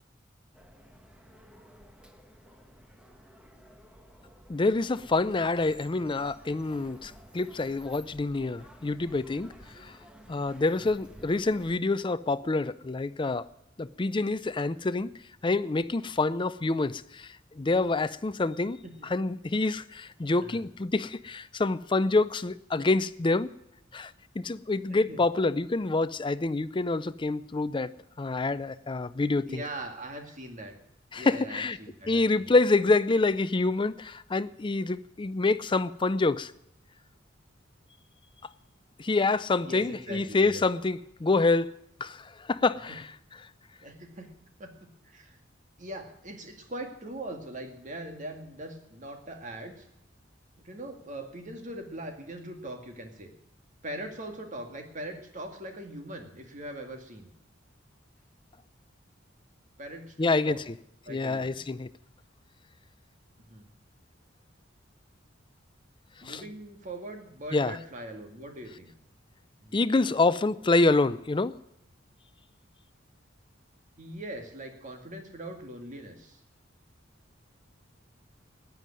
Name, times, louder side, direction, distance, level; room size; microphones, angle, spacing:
sound 1, 0.5-11.8, equal, 5° right, 1.2 m, -53 dB
voice 1, 4.5-9.5 9.8-9.9 10.3-13.5 13.8-15.1 15.4-18.8 19.1-23.5 23.9-24.1 24.4-27.9 28.2-29.6 31.1-31.8 32.1-36.5 39.0-41.7 42.0-43.0 60.2-60.7 61.1-61.9 66.2-66.4 67.5-67.7 69.7-71.6, left 3 dB, 25° left, 0.5 m, -27 dB
voice 2, 24.9-25.2 29.5-30.8 31.1-32.6 39.6-40.6 43.8-44.3 44.6-45.4 45.8-49.9 50.6-53.3 53.8-57.3 59.8-60.6 61.0-61.6 63.4-63.7 66.2-68.9 69.6-69.8 74.0-76.4, right 1 dB, 40° right, 2.2 m, -41 dB
14.5 x 9.3 x 9.7 m
head